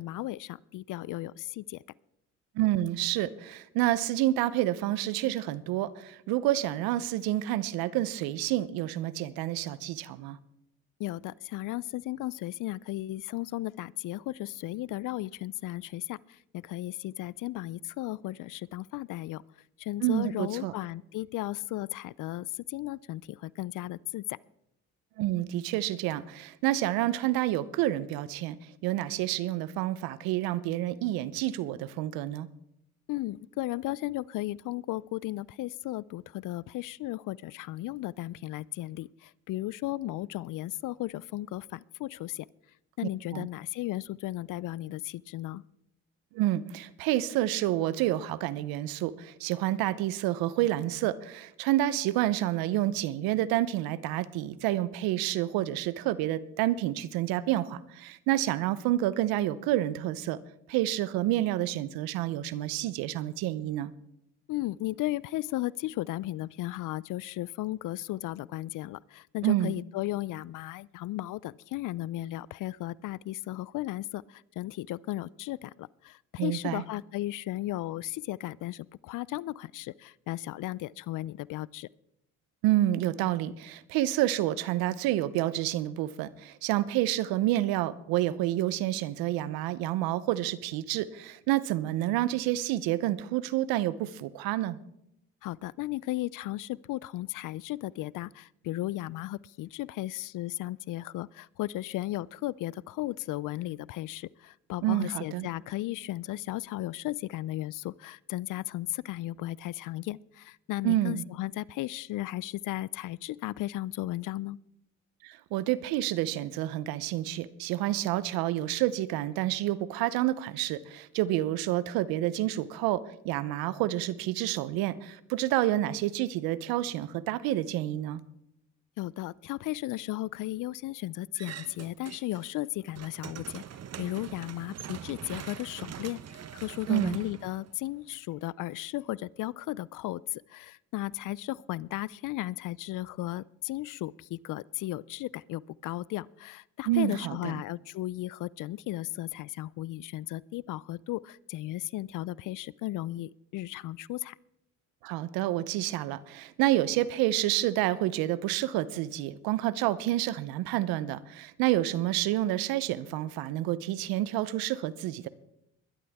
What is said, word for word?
马尾上低调又有细节感。嗯，是。那丝巾搭配的方式确实很多。如果想让丝巾看起来更随性，有什么简单的小技巧吗？有的想让丝巾更随性啊，可以松松的打结，或者随意的绕一圈自然垂下，也可以系在肩膀一侧，或者是当发带用。选择嗯，不错。柔软、低调色彩的丝巾呢，整体会更加的自在。嗯，的确是这样。那想让穿搭有个人标签，有哪些实用的方法可以让别人一眼记住我的风格呢？嗯，个人标签就可以通过固定的配色、独特的配饰或者常用的单品来建立，比如说某种颜色或者风格反复出现。那你觉得哪些元素最能代表你的气质呢？嗯，配色是我最有好感的元素，喜欢大地色和灰蓝色。穿搭习惯上呢，用简约的单品来打底，再用配饰或者是特别的单品去增加变化。那想让风格更加有个人特色，配饰和面料的选择上有什么细节上的建议呢？嗯，你对于配色和基础单品的偏好啊，就是风格塑造的关键了。那就可以嗯，多用亚麻、羊毛等天然的面料，配合大地色和灰蓝色，整体就更有质感了。配饰的明白。话，可以选有细节感但是不夸张的款式，让小亮点成为你的标志。嗯，有道理。配色是我穿搭最有标志性的部分，像配饰和面料，我也会优先选择亚麻、羊毛或者是皮质。那怎么能让这些细节更突出，但又不浮夸呢？好的，那你可以尝试不同材质的叠搭，比如亚麻和皮质配饰相结合，或者选有特别的扣子纹理的配饰。包包嗯，和好的。鞋子啊，可以选择小巧有设计感的元素，增加层次感又不会太抢眼。那你更喜嗯，欢在配饰还是在材质搭配上做文章呢？我对配饰的选择很感兴趣，喜欢小巧有设计感，但是又不夸张的款式。就比如说特别的金属扣、亚麻或者是皮质手链，不知道有哪些具体的挑选和搭配的建议呢？有的，挑配饰的时候可以优先选择简洁但是有设计感的小物件，比如亚麻、皮质结合的手链、特殊的纹理嗯。的金属的耳饰或者雕刻的扣子。那材质混搭天然材质和金属皮革，既有质感又不高调。搭配嗯，的时好的。候呀、要注意和整体的色彩相呼应，选择低饱和度、简约线条的配饰更容易日常出彩。好的，我记下了。那有些配饰试戴会觉得不适合自己，光靠照片是很难判断的。那有什么实用的筛选方法，能够提前挑出适合自己的？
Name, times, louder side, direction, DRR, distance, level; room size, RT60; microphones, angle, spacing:
voice 1, 0.0-1.8 11.0-19.4 19.8-24.4 33.1-42.5 43.0-45.6 64.5-81.9 95.4-114.6 129.0-133.6 134.0-154.4, left 16 dB, 60° left, 23 dB, 0.5 m, -35 dB
voice 2, 2.5-10.4 20.0-20.7 25.2-28.6 28.8-32.5 43.3-43.5 46.3-60.4 60.7-63.9 69.4-69.7 76.4-76.8 82.6-94.8 104.8-105.5 110.8-111.2 115.2-128.2 136.9-137.2 146.9-147.6 155.0-165.3, right 14 dB, 80° right, 18 dB, 0.8 m, -29 dB
sound 1, 131.4-132.5 132.8-138.2, right 9 dB, 45° right, 1.0 m, -43 dB
21.0 x 12.0 x 3.5 m, 0.81 s
supercardioid pair, 65°, 35 cm